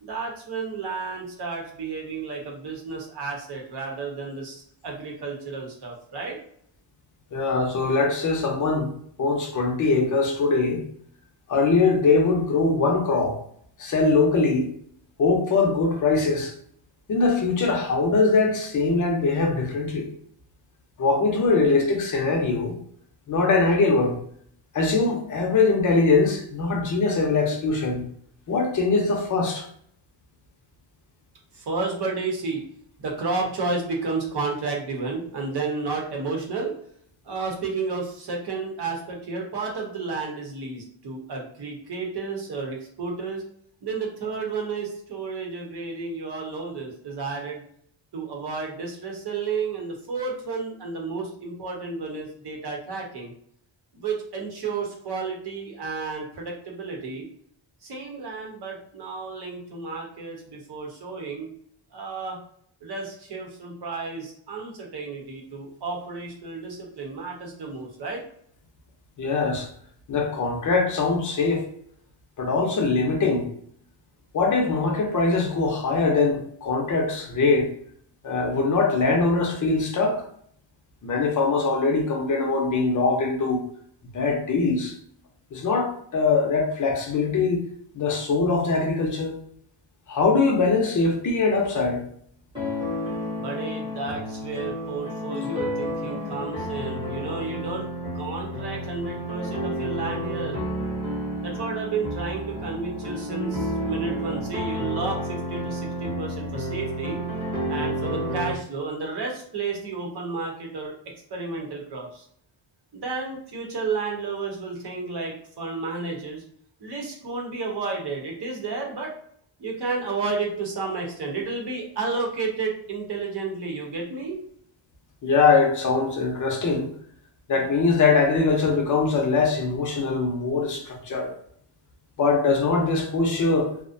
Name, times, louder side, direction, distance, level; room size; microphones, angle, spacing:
voice 1, 0.0-6.4 31.5-32.6 33.0-36.8 37.2-43.4 43.8-47.6 48.1-53.3 53.9-57.2 57.8-61.5 61.9-62.4 62.8-68.2 93.4-100.6 101.4-107.2 107.7-110.9 111.3-112.3 112.9-116.4 116.8-119.1 119.6-124.4, right 4 dB, 55° right, 0.8 m, -32 dB
voice 2, 7.3-8.9 9.2-10.8 11.5-13.4 13.8-14.7 15.2-16.5 17.1-20.1 21.0-22.8 23.3-24.2 24.7-28.0 28.5-29.6 69.2-69.7 70.1-71.7 72.4-73.5 74.3-77.7 78.2-80.2 81.0-83.6 84.1-84.9 85.5-87.6 87.9-89.4 90.1-92.0 125.2-126.9 127.5-131.3 132.2-133.7, left 4 dB, 40° left, 0.5 m, -22 dB
sound 1, 92.5-108.5, equal, 10° right, 0.8 m, -31 dB
2.4 x 2.1 x 2.5 m
wide cardioid pair, 170°, 49 cm